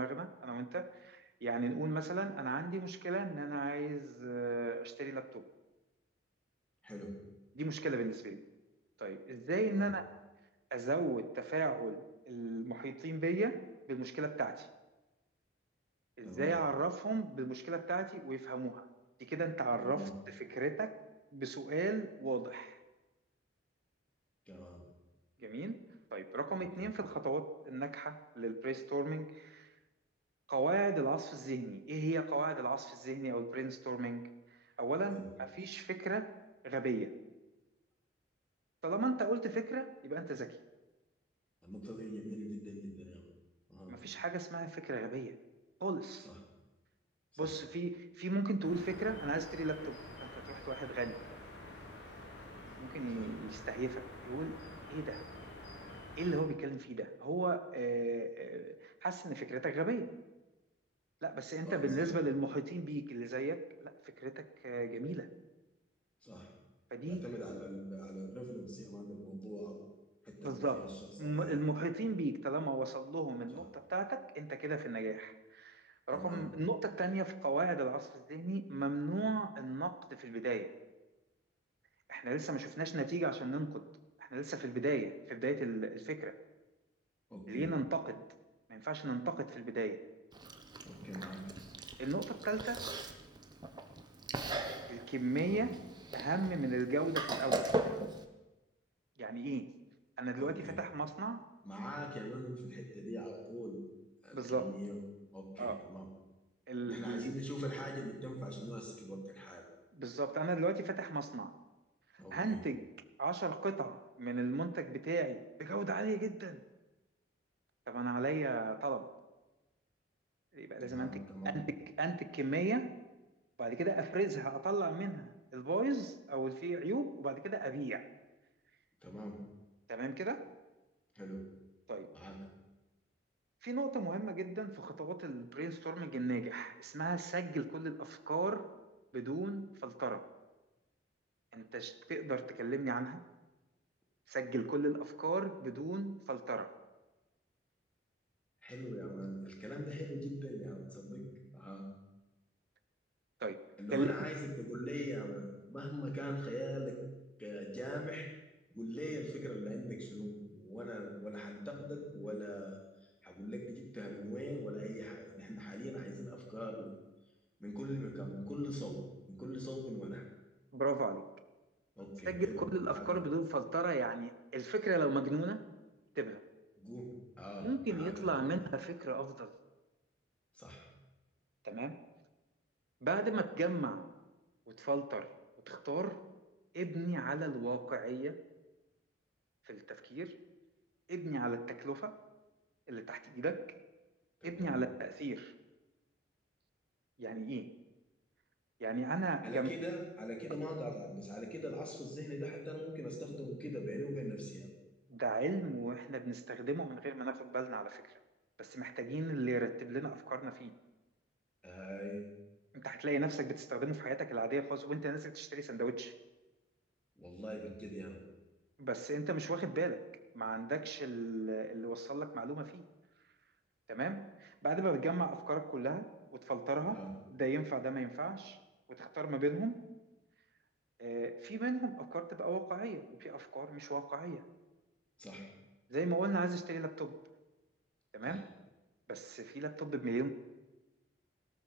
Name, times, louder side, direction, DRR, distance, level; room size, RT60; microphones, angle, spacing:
voice 1, 0.0-5.5 7.5-8.4 9.0-10.0 10.7-13.6 13.9-14.7 16.2-18.9 19.2-20.1 20.5-20.9 21.3-22.8 25.4-25.8 26.1-29.7 30.5-34.2 34.8-36.3 36.6-37.1 38.8-40.5 43.9-45.3 45.8-46.3 47.4-51.2 52.8-54.6 54.9-55.2 56.2-60.1 61.2-65.3 66.9-67.2 70.4-70.9 71.2-75.8 76.1-80.7 82.1-83.8 84.2-86.3 87.5-88.2 88.7-90.0 92.0-92.8 94.9-95.8 96.1-97.7 99.2-99.7 100.2-101.4 104.3-104.7 105.6-105.8 106.7-107.3 109.9-111.5 112.3-112.8 113.2-116.6 117.9-119.1 120.5-121.1 121.5-122.9 123.6-128.1 129.9-130.4 131.9-132.1 133.6-138.6 139.1-140.2 141.5-143.2 144.3-146.7 153.4-153.6 153.9-154.1 170.7-171.2 172.3-175.6 176.2-176.4 177.6-179.5 181.6-182.0 183.0-184.1 184.7-185.3 185.7-186.2 186.7-188.4 189.7-190.3 191.1-192.1 192.9-193.6 194.4-195.5 197.2-197.7 198.8-199.7 205.1-208.0 208.6-210.7 212.7-216.1 218.8-220.0 220.3-222.8 223.9-227.0 227.3-228.6 228.9-229.8 231.0-234.4 235.9-237.1 238.1-238.5 239.1-240.3, right 3 dB, 60° right, 12 dB, 0.9 m, -36 dB
voice 2, 6.8-7.1 9.6-9.9 16.2-16.6 19.8-20.1 24.5-24.8 26.6-26.9 35.1-35.3 41.6-43.3 43.7-44.0 46.2-46.4 47.3-47.5 53.1-53.3 61.6-62.1 66.2-66.5 67.1-69.8 70.2-71.6 73.5-73.6 76.1-76.5 87.3-87.7 90.8-91.5 95.4-95.8 100.4-100.8 101.6-103.8 104.2-105.0 105.3-106.1 106.9-109.6 112.2-112.6 120.8-121.6 129.0-129.4 131.1-131.4 132.1-132.4 148.6-151.3 151.5-151.9 153.8-157.0 157.4-158.3 158.7-162.8 163.2-166.9 167.6-169.0 169.3-170.2 172.0-172.6 172.9-173.2 176.8-178.3 180.5-180.8 194.4-194.8 199.4-204.7 211.6-212.2 217.2-218.2 226.8-227.1 235.2-235.5 238.2-238.4, equal, 5° left, 0 dB, 3.0 m, -43 dB
sound 1, 48.6-56.4, left 1 dB, 75° left, 3.8 m, -49 dB
Chewing mastication, 90.3-98.2, right 2 dB, 25° right, 1.1 m, -40 dB
17.0 x 13.0 x 5.7 m, 1.0 s
head